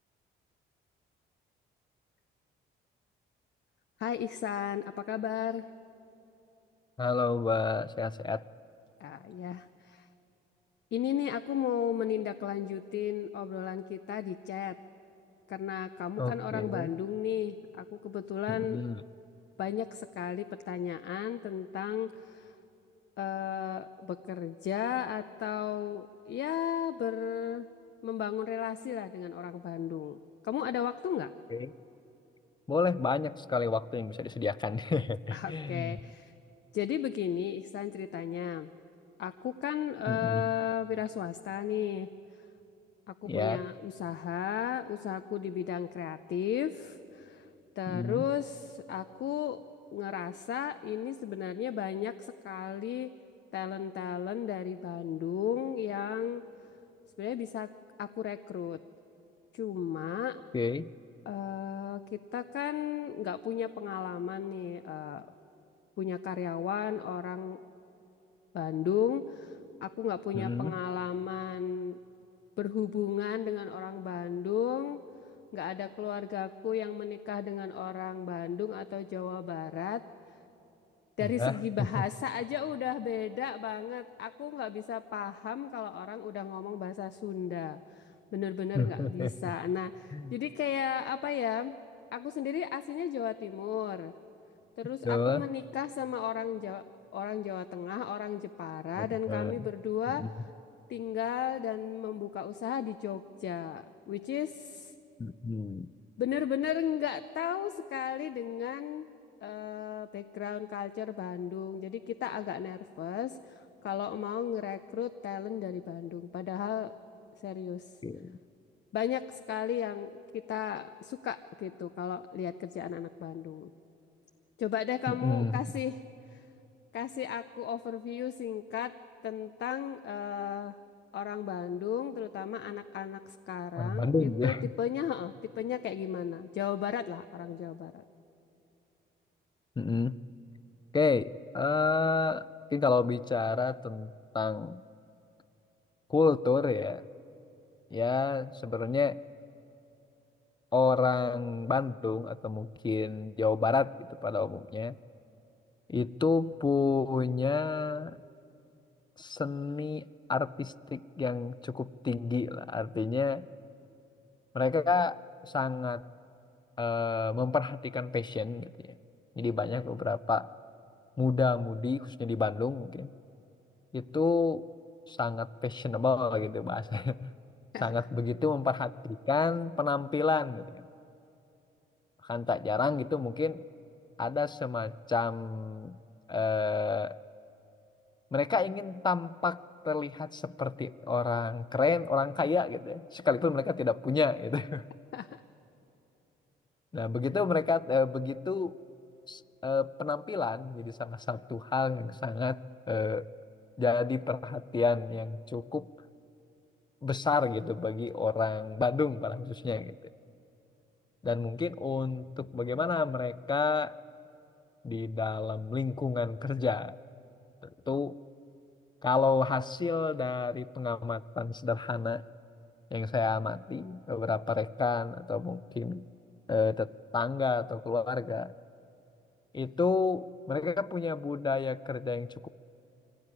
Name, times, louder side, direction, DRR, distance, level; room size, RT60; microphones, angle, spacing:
voice 1, 4.0-5.7 9.0-10.1 10.9-14.8 15.5-18.8 19.6-22.5 23.2-27.7 28.0-30.2 30.4-31.3 35.3-36.3 36.7-38.7 39.2-42.1 43.1-47.5 47.8-49.6 49.9-53.1 53.5-56.5 57.2-57.7 58.0-58.8 59.5-60.4 61.3-65.3 66.0-67.6 68.5-72.0 72.6-75.0 75.5-80.0 81.2-91.8 92.1-94.1 94.8-96.8 97.1-100.3 100.9-104.9 106.2-109.1 109.4-116.9 117.4-118.0 118.9-123.7 124.6-126.0 126.3-126.4 126.9-128.9 129.2-130.8 131.1-138.0 177.7-177.9 195.1-195.4, left 10 dB, 60° left, 10 dB, 0.7 m, -34 dB
voice 2, 7.0-8.4 16.2-16.9 18.5-19.0 31.5-31.7 32.7-35.9 40.1-40.4 43.2-43.6 47.9-48.2 60.5-60.9 70.3-70.7 81.4-81.9 88.7-89.3 90.1-90.3 95.0-95.4 99.0-99.7 100.2-100.3 105.2-105.9 118.0-118.4 125.1-125.5 133.8-134.6 139.8-140.2 140.9-144.8 146.1-147.0 147.9-149.2 150.7-155.0 155.9-158.2 159.2-163.5 164.5-166.0 166.8-168.9 169.4-170.5 171.2-173.1 173.9-174.7 175.1-177.3 177.8-180.9 182.2-183.6 184.2-186.0 186.3-187.2 188.3-194.8 196.9-198.8 199.3-203.3 203.8-205.9 207.0-209.9 211.2-213.9 214.8-217.0 217.9-218.1 219.0-222.2 222.9-226.0 226.5-228.5 229.5-232.5, left 4 dB, 20° left, 17 dB, 0.6 m, -30 dB
24.0 x 17.0 x 9.8 m, 2.9 s
cardioid pair, 90°, 20 cm